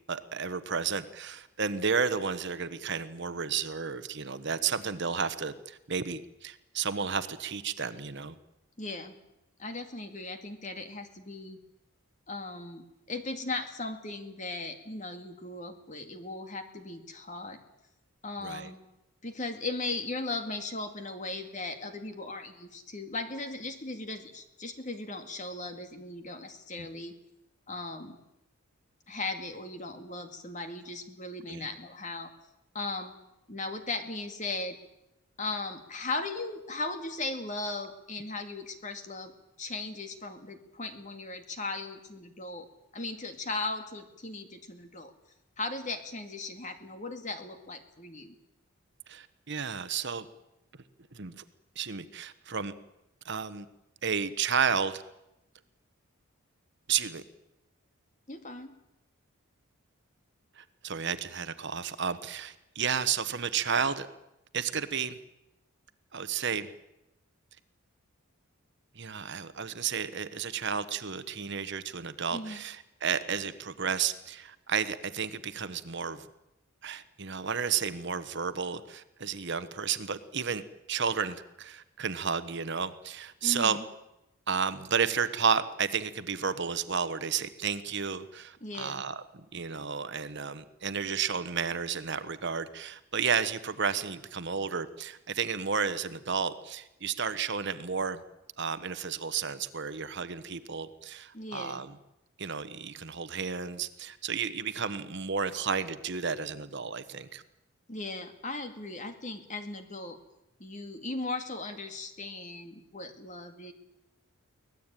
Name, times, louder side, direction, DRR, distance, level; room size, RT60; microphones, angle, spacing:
voice 1, 0.1-8.3 18.4-18.7 26.8-26.9 31.5-31.7 49.1-50.3 51.1-51.4 51.8-52.7 53.2-53.7 54.0-55.0 56.9-57.2 60.6-64.1 64.5-65.2 66.1-66.7 69.0-76.3 76.8-80.6 80.9-83.8 84.5-98.2 98.6-102.0 102.4-107.4, right 6 dB, 50° right, 12 dB, 1.1 m, -32 dB
voice 2, 8.8-9.1 9.6-11.6 12.3-17.6 18.2-18.8 19.2-27.1 27.7-28.2 29.1-32.3 32.7-33.1 33.5-34.8 35.4-39.3 39.6-42.7 42.9-45.1 45.6-48.3 58.3-58.7 72.3-72.7 83.4-83.8 88.6-89.0 101.3-101.9 107.9-110.2 110.6-113.7, left 3 dB, 35° left, 7 dB, 2.3 m, -37 dB
24.0 x 18.0 x 9.0 m, 0.92 s
head